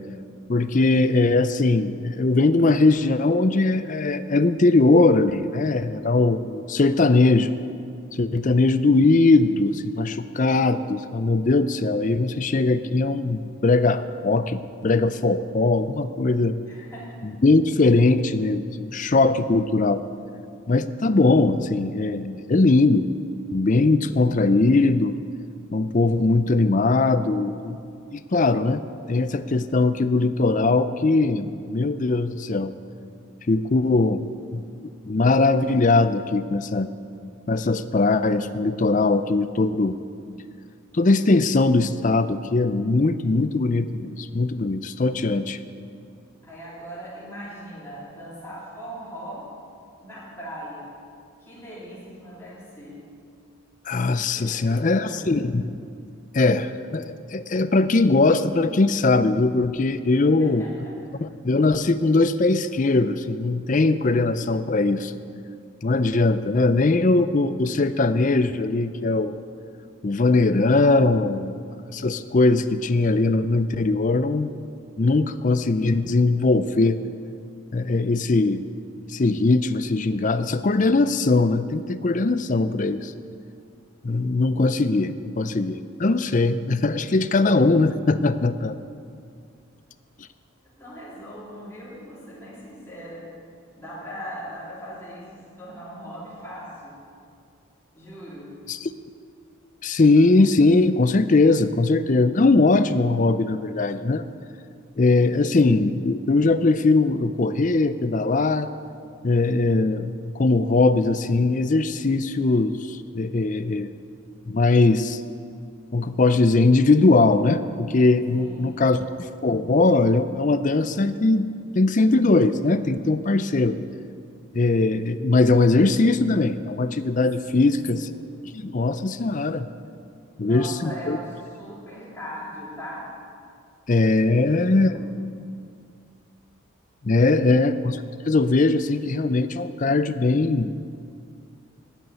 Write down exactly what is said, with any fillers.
Porque, é, assim, eu venho de uma região onde é, é do interior ali, né? Era o sertanejo, sertanejo doído, assim, machucado. Você fala, meu Deus do céu, aí você chega aqui é um brega rock, brega forró, alguma coisa bem diferente mesmo, assim, um choque cultural. Mas tá bom, assim, é, é lindo, bem descontraído, é um povo muito animado. E claro, né? Tem essa questão aqui do litoral que, meu Deus do céu, fico maravilhado aqui com essa, com essas praias, com o litoral aqui, todo, toda a extensão do estado aqui é muito, muito bonito mesmo, muito bonito, estonteante. Aí agora imagina dançar forró na praia. Que delícia que não deve ser. Nossa Senhora, é assim, é, é, é para quem gosta, para quem sabe, viu? Porque eu, eu nasci com dois pés esquerdos, assim, não tenho coordenação para isso. Não adianta, né? Nem o, o, o sertanejo ali, que é o, o vaneirão, essas coisas que tinha ali no, no interior, não, nunca consegui desenvolver é, é, esse, esse ritmo, esse gingado, essa coordenação, né? Tem que ter coordenação para isso. Não consegui, não consegui. Eu não sei. Acho que é de cada um, né? Então resolvam, viu? E você bem sincera. Dá pra, dá pra fazer isso se tornar um hobby fácil. Juro. Sim, sim, com certeza, com certeza. É um ótimo hobby, na verdade, né? É, assim, eu já prefiro eu correr, pedalar, é, é, como hobbies, assim, exercícios é, é, é, mais, como que eu posso dizer, individual, né? Porque no, no caso do forró, ele é uma dança que tem que ser entre dois, né? Tem que ter um parceiro. É, mas é um exercício também, é uma atividade física, assim, que, nossa senhora, eu vejo Nossa, é um super cardio, tá? é, é, é, com certeza eu vejo assim que realmente é um cardio bem,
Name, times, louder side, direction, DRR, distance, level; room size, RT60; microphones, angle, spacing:
voice 1, 0.5-7.5 8.2-16.6 17.4-20.0 20.7-23.1 23.5-25.1 25.7-27.8 28.1-28.8 29.1-32.7 33.5-34.3 34.5-34.6 35.0-36.9 37.5-40.0 40.9-45.6 53.9-55.6 56.3-57.0 57.3-60.7 61.2-65.1 65.8-69.4 70.0-71.6 71.9-74.7 75.0-77.0 77.7-78.6 79.1-83.1 84.0-88.8 98.7-98.9 99.8-104.3 105.0-108.7 109.2-113.9 114.5-115.2 115.9-121.5 121.7-123.8 124.6-128.1 128.5-129.7 130.4-131.2 133.9-135.0 137.0-138.0 138.3-140.8, left 3 dB, 35° left, 13 dB, 0.5 m, -20 dB
voice 2, 16.7-17.2 46.4-49.5 50.0-51.0 51.4-53.0 54.3-55.4 60.2-61.0 90.8-93.3 93.8-97.0 97.9-98.5 118.3-119.0 127.5-128.4 130.3-133.1 134.3-135.1 137.2-137.7, equal, 10° left, -8 dB, 3.3 m, -39 dB
9.7 x 9.7 x 9.2 m, 2.4 s
head